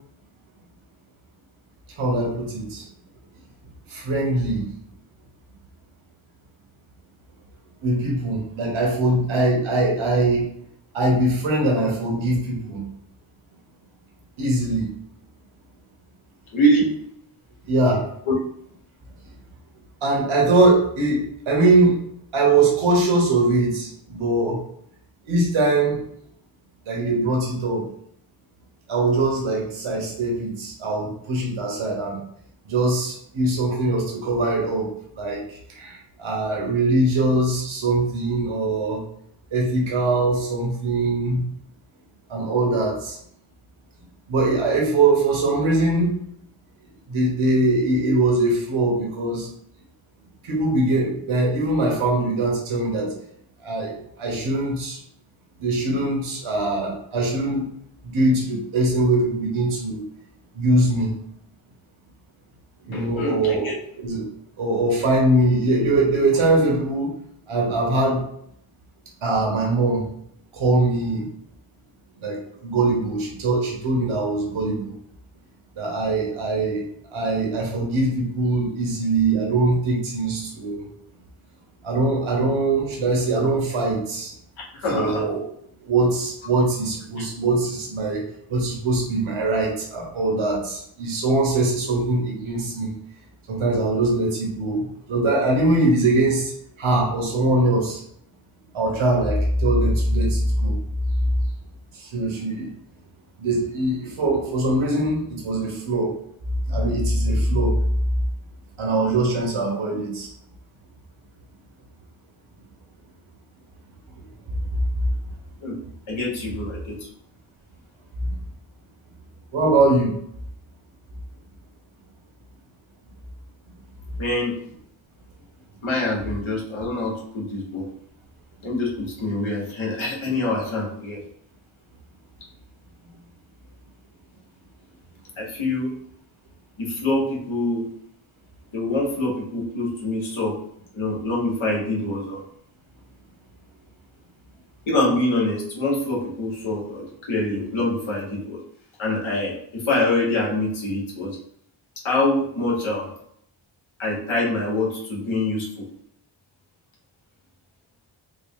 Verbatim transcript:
how would I put it, friendly with people. Like I for I I I I befriend and I forgive people easily. Really? Yeah. And I thought it. I mean, I was cautious of it, but each time like they brought it up, I would just like sidestep it. I would push it aside and just use something else to cover it up, like uh, religious something or ethical something and all that. But I, for for some reason, the, the it, it was a flaw because people began, like, even my family began to tell me that I I shouldn't, they shouldn't, uh, I shouldn't do it to the extent where people begin to use me, you know, Mm, I or get. or, or find me. There, there, were, there were times where people, I've, I've had uh, my mom call me like gullible. She told she told me that I was gullible, that I I I I forgive people easily. I don't take things to I don't I don't should I say I don't fight for what's what is supposed what is my what's supposed to be my right and all that. If someone says something against me, sometimes I'll just let it go. Sometimes and even if it's against her or someone else, I'll try and like tell them to let it go. So she this e- for for some reason it was a flaw. I mean it is a flaw and I was just trying to avoid it. Mm, I get you, bro. I get you. What about you? Man, mine has been just, I don't know how to put this, but let me just put it in a way I can, anyhow I can. Yeah. I feel the flaw people, the one flaw people close to me saw, you know, long before I did was, uh, if I'm being honest, one flaw people saw uh, clearly long before I did was, and I, before I already admit to it, was how much uh, I tied my words to being useful.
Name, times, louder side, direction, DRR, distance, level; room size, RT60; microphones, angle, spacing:
voice 1, 2.0-2.9 3.9-4.6 7.8-10.5 10.9-12.8 14.4-14.9 17.6-18.0 20.0-21.2 21.5-22.0 22.3-24.6 25.3-26.0 26.8-27.8 28.9-32.2 32.7-39.0 39.5-41.4 42.3-43.2 44.3-46.1 47.1-49.5 50.4-53.1 53.6-55.0 55.6-57.7 58.0-60.0 60.5-61.1 62.8-64.2 64.6-67.1 67.5-68.2 69.2-70.1 70.5-71.3 72.2-74.9 75.7-76.8 77.1-80.8 81.8-84.3 84.9-85.4 85.8-92.9 93.5-96.5 96.8-98.0 98.7-100.8 101.9-102.7 103.4-106.1 106.7-107.8 108.8-110.3 114.7-115.1 119.5-120.1, right 2 dB, 70° right, -2 dB, 1.2 m, -22 dB
voice 2, 16.5-16.9 18.3-18.4 62.9-63.7 84.7-85.2 115.6-115.8 116.1-117.0 124.2-124.6 125.8-127.9 128.6-131.2 135.4-135.9 136.8-137.9 138.7-140.6 140.9-142.4 144.9-148.6 149.0-151.4 152.0-153.1 154.0-155.9, left 1 dB, 70° left, -3 dB, 1.5 m, -25 dB
3.8 x 2.2 x 3.6 m, 0.70 s
cardioid pair, 70°, 50 cm